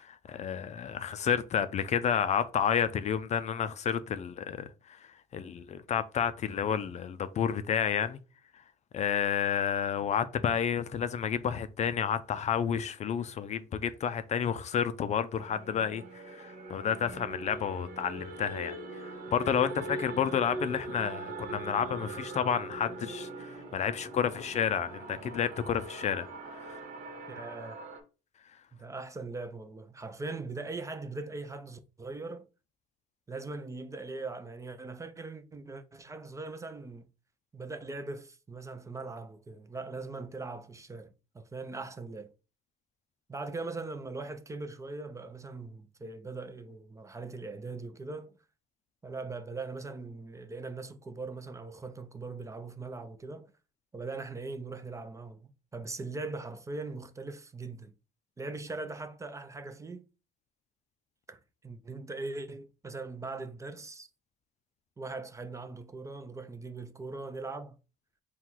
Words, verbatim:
آه، خسرت قبل كده، قعدت اعيط اليوم ده ان انا خسرت ال البتاع بتاعتي اللي هو ال- الدبور بتاعي يعني. أه وقعدت بقى ايه، قلت لازم اجيب واحد تاني، وقعدت احوش فلوس واجيب، جبت واحد تاني وخسرته برضه لحد بقى ايه ما بدأت افهم اللعبة واتعلمتها يعني. برضه لو انت فاكر برضه الالعاب اللي احنا كنا بنلعبها، مفيش طبعا محدش ما لعبش كرة في الشارع، انت اكيد لعبت كرة في الشارع. يا ده احسن لعب والله، حرفيا بدايه اي حد، بدايه اي حد صغير لازم أن يبدا ليه. يعني انا فاكر ان مفيش حد صغير مثلا بدا لعب في مثلا في ملعب وكده، لا لازم أن تلعب في الشارع، حرفيا احسن لعب. بعد كده مثلا لما الواحد كبر شويه بقى، مثلا في بدا مرحله الاعدادي وكده، لا بقى بدانا مثلا لقينا الناس الكبار مثلا او اخواتنا الكبار بيلعبوا في ملعب وكده، فبدانا احنا ايه نروح نلعب معاهم. فبس اللعب حرفيا مختلف جدا. لعب الشارع ده حتى احلى حاجه فيه ان انت ايه، مثلا بعد الدرس واحد صاحبنا عنده كوره، نروح نجيب الكوره نلعب.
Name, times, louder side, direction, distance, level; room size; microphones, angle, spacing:
voice 1, 0.0-5.0 5.3-8.2 8.9-18.8 19.3-26.7, left 8 dB, 40° left, 0.4 m, -30 dB
Choirs ghosts & orchestras Morphagene reel, 15.4-28.0, right 2 dB, 55° right, 1.2 m, -41 dB
voice 2, 27.3-27.8 28.7-32.5 33.3-37.1 37.5-42.3 43.3-48.4 49.0-53.5 53.9-57.9 58.4-60.1 61.3-64.1 65.0-67.8, right 3 dB, 20° right, 0.5 m, -40 dB
3.8 x 2.3 x 4.5 m
cardioid pair, 110°, 17 cm